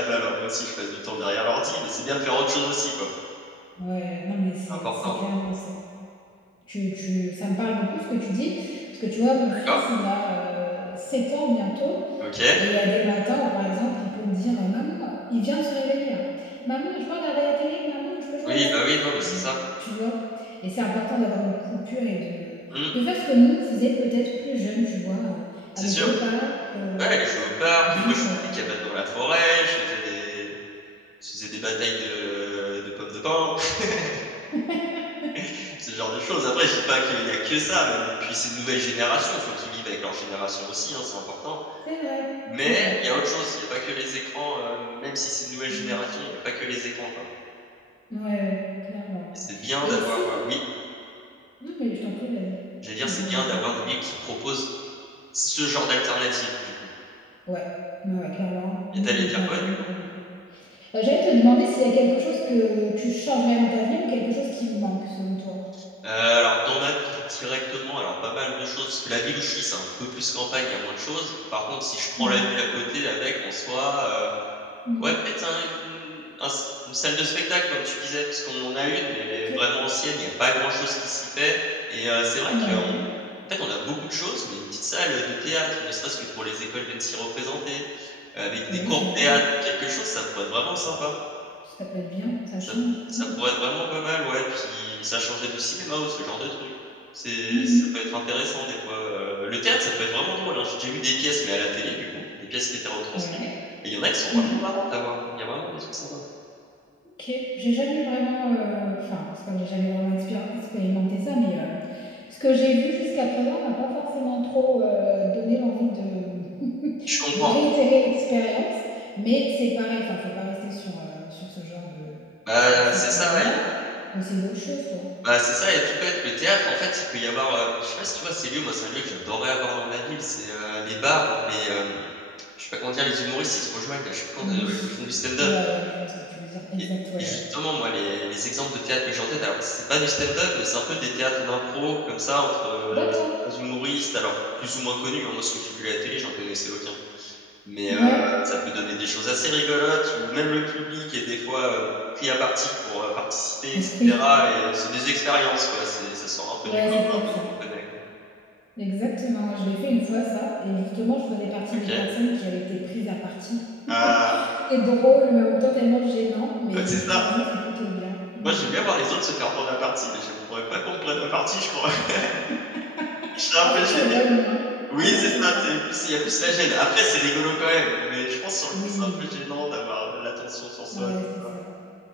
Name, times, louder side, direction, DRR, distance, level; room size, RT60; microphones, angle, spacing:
voice 1, 0.0-3.1 4.7-5.2 9.6-9.8 12.2-12.6 18.4-19.6 22.7-22.9 25.8-26.1 26.9-30.5 31.2-34.2 35.3-41.8 42.5-47.2 49.5-50.6 52.8-54.6 55.3-56.7 59.0-59.9 66.0-74.3 75.0-81.6 81.9-83.1 83.6-91.1 93.4-96.7 97.1-103.2 103.8-106.2 117.1-117.5 122.5-123.6 125.2-132.0 132.6-135.5 136.8-136.9 137.2-143.1 143.4-144.3 144.6-147.4 147.7-148.4 148.7-151.9 152.2-153.8 154.1-156.8 157.1-157.2 157.6-157.8 161.8-162.0 163.9-164.4 166.7-167.2 168.4-172.3 173.3-174.2 174.9-181.1 181.4-181.5, left 1 dB, ahead, -7 dB, 1.6 m, -26 dB
voice 2, 3.8-5.8 6.7-18.8 19.3-19.5 19.8-22.6 22.9-27.1 27.9-28.6 34.5-35.3 41.9-42.3 42.6-42.9 45.7-45.9 48.1-48.6 48.9-50.4 51.6-52.6 53.0-53.7 57.5-57.6 58.0-60.2 60.5-65.6 72.2-72.4 74.9-75.1 79.3-79.6 82.5-83.0 88.7-89.4 91.6-93.3 97.5-97.9 103.1-103.5 104.3-104.6 107.2-122.2 123.1-123.6 124.1-125.1 134.4-134.9 135.4-137.4 142.9-143.3 147.9-148.2 153.7-154.2 156.6-157.5 158.8-163.6 164.0-168.6 172.7-174.6 175.0-175.7 178.7-179.3 180.9-181.7, equal, 25° left, -6 dB, 1.1 m, -25 dB
16.5 x 7.4 x 2.4 m, 2.5 s
head